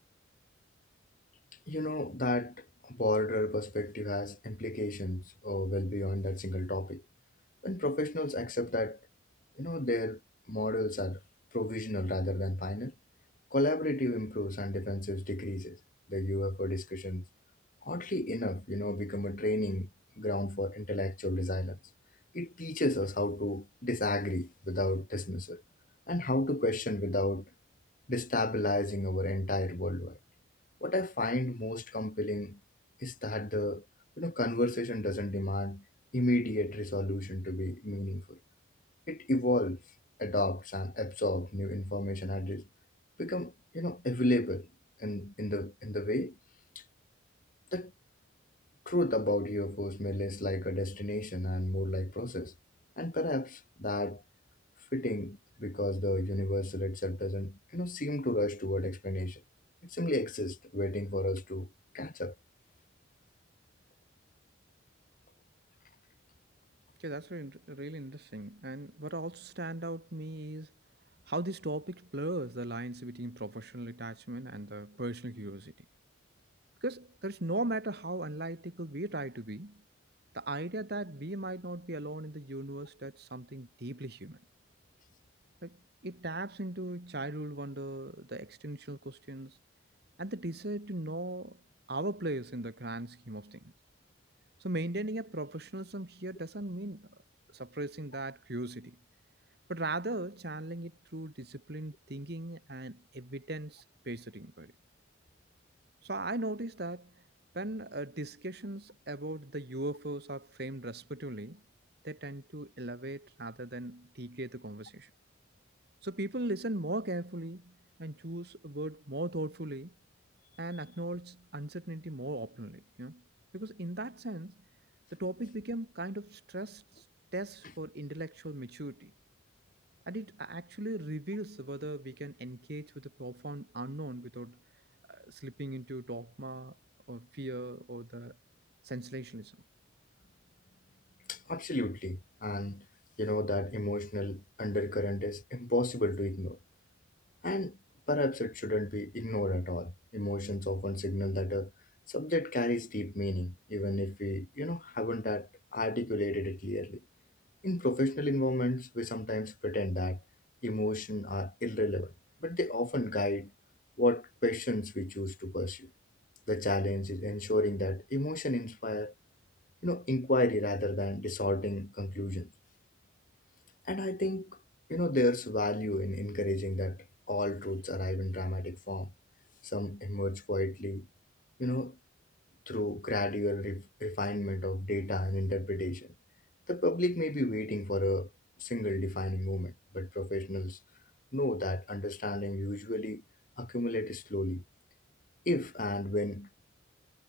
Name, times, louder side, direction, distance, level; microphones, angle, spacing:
voice 1, 1.7-7.0 7.6-9.0 9.6-10.2 10.5-11.2 11.5-12.9 13.5-15.8 16.1-17.2 17.8-19.9 20.2-21.8 22.3-25.6 26.1-27.5 28.1-30.2 30.8-32.6 33.0-33.8 34.2-35.8 36.1-38.4 39.1-39.8 40.2-42.7 43.2-44.7 45.0-46.3 46.7-46.8 47.7-47.9 48.9-52.5 53.0-54.2 54.9-59.4 59.8-61.7 61.9-62.3 141.3-142.9 143.2-146.6 147.4-147.8 148.1-151.7 152.1-157.0 157.6-160.2 160.6-162.1 162.4-163.5 164.0-165.9 166.5-169.1 169.8-172.5 173.8-174.6 174.9-179.1 179.6-181.1 181.6-182.0 182.7-186.1 186.7-188.3 188.6-190.8 191.3-193.2 193.6-194.6 195.5-196.5, left 1 dB, 45° left, 2.6 m, -32 dB
voice 2, 67.0-70.7 71.3-75.7 76.8-79.8 80.3-84.4 85.6-89.6 90.2-91.6 91.9-93.7 94.6-97.2 97.5-99.0 99.7-104.7 106.0-107.1 107.5-111.6 112.0-115.1 116.0-119.9 120.6-123.2 123.5-124.5 125.1-127.0 127.3-129.1 130.1-134.6 135.1-136.8 137.1-138.4 138.8-139.6, right 1 dB, 55° right, 2.3 m, -38 dB
head